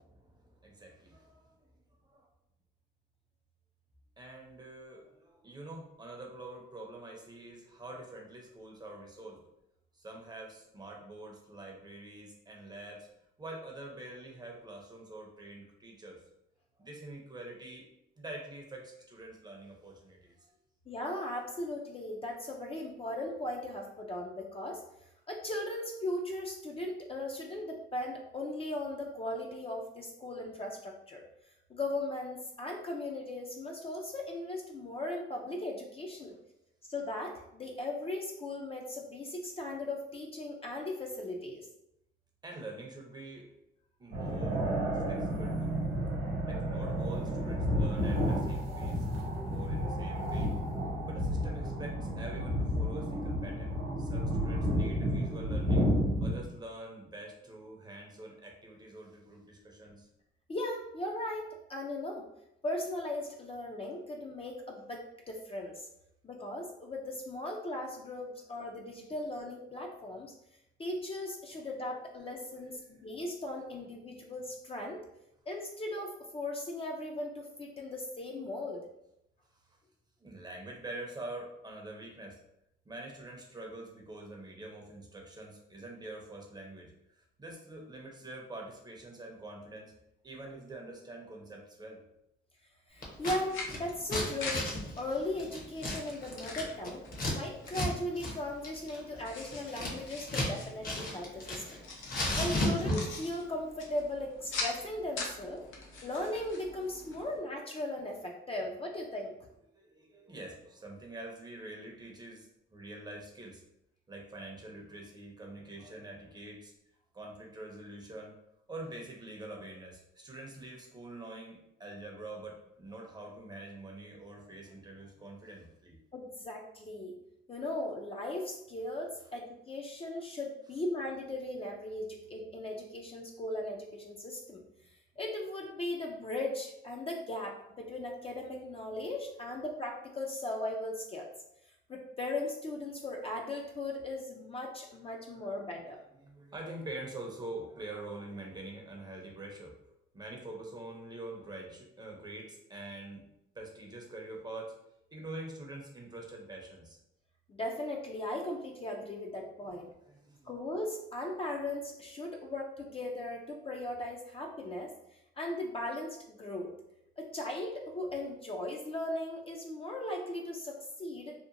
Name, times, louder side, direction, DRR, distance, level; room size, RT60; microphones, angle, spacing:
voice 1, 0.2-1.7 2.0-2.3 4.2-9.4 9.9-13.1 13.4-16.2 16.8-17.8 18.2-20.5 42.4-43.5 44.0-46.0 46.5-49.0 49.5-50.5 51.0-55.9 56.1-60.1 72.5-73.0 80.2-82.4 82.9-86.9 87.4-89.9 90.2-92.0 109.7-113.6 114.1-116.7 117.1-118.3 118.7-126.0 139.5-139.6 145.1-145.2 146.2-149.7 150.1-153.2 153.5-154.7 155.1-157.0 159.6-159.8 160.0-160.5, right 2 dB, 20° right, 0 dB, 0.6 m, -46 dB
voice 2, 20.9-24.8 25.3-31.2 31.7-36.3 36.9-41.7 60.5-62.2 62.6-65.9 66.2-70.3 70.8-75.0 75.5-78.8 92.9-94.6 95.0-101.8 102.1-105.6 106.0-109.3 126.1-127.2 127.5-134.6 135.2-141.3 141.9-146.0 157.5-159.9 160.5-164.9 165.4-166.7 167.2-171.3, left 1 dB, 30° left, 0 dB, 0.4 m, -38 dB
sound 1, 44.1-56.4, equal, 85° right, 0.8 m, -31 dB
Scissors, 93.0-93.4 93.6-97.3 97.7-97.9 98.2-98.3 98.6-100.5 100.8-101.8 102.0-103.2, left 1 dB, 45° left, 0.8 m, -34 dB
sound 2, 93.1-107.4, left 3 dB, 75° left, 0.6 m, -45 dB
2.8 x 2.1 x 2.5 m, 0.81 s
cardioid pair, 90°, 20 cm